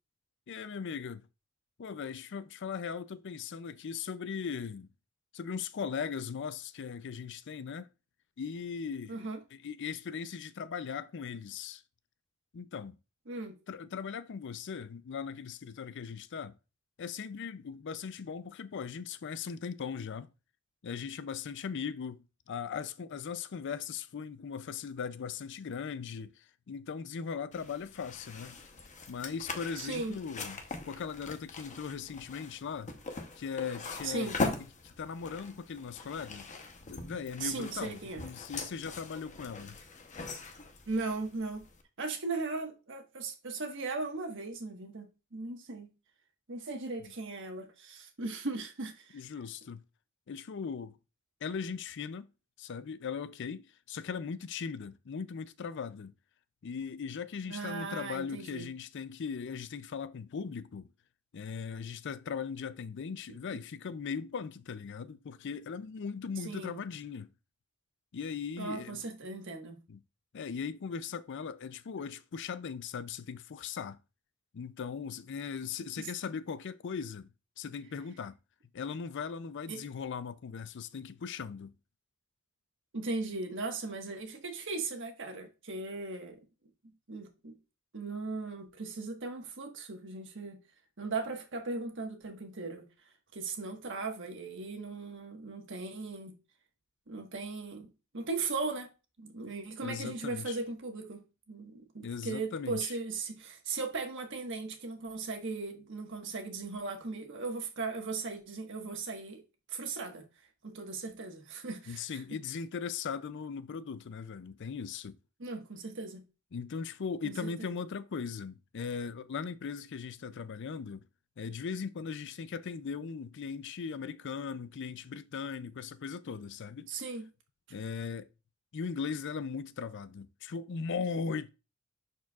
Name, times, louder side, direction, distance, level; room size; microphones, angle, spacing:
voice 1, 0.5-1.3 1.8-4.9 5.3-7.9 8.4-11.8 12.5-13.0 13.7-16.5 17.0-20.3 20.8-28.6 29.1-30.6 30.9-32.9 33.4-34.5 34.8-36.5 36.9-39.8 49.1-49.8 50.3-51.0 51.4-52.3 52.6-56.1 56.6-60.9 61.3-67.3 68.1-69.0 69.9-70.0 70.3-74.0 74.5-77.3 77.6-78.4 78.7-81.7 99.8-100.6 102.0-102.9 111.9-115.2 116.5-121.1 121.4-126.9 127.7-128.3 128.7-131.5, left 6 dB, 60° left, 0.4 m, -39 dB
voice 2, 9.1-9.4 13.3-13.6 29.8-30.2 34.0-34.4 37.4-38.2 40.9-41.7 42.0-45.9 46.5-49.2 57.5-58.7 66.4-66.8 68.6-69.8 76.0-76.1 79.7-79.8 82.9-86.4 87.1-87.6 87.9-90.6 91.0-92.9 93.3-96.3 97.1-98.9 99.2-109.4 109.7-110.3 110.6-112.2 115.4-116.2 117.2-117.7 126.9-127.3, right 3 dB, 60° right, 1.4 m, -38 dB
sound 1, 27.5-41.8, left 3 dB, 35° left, 0.9 m, -41 dB
10.5 x 4.5 x 2.4 m
head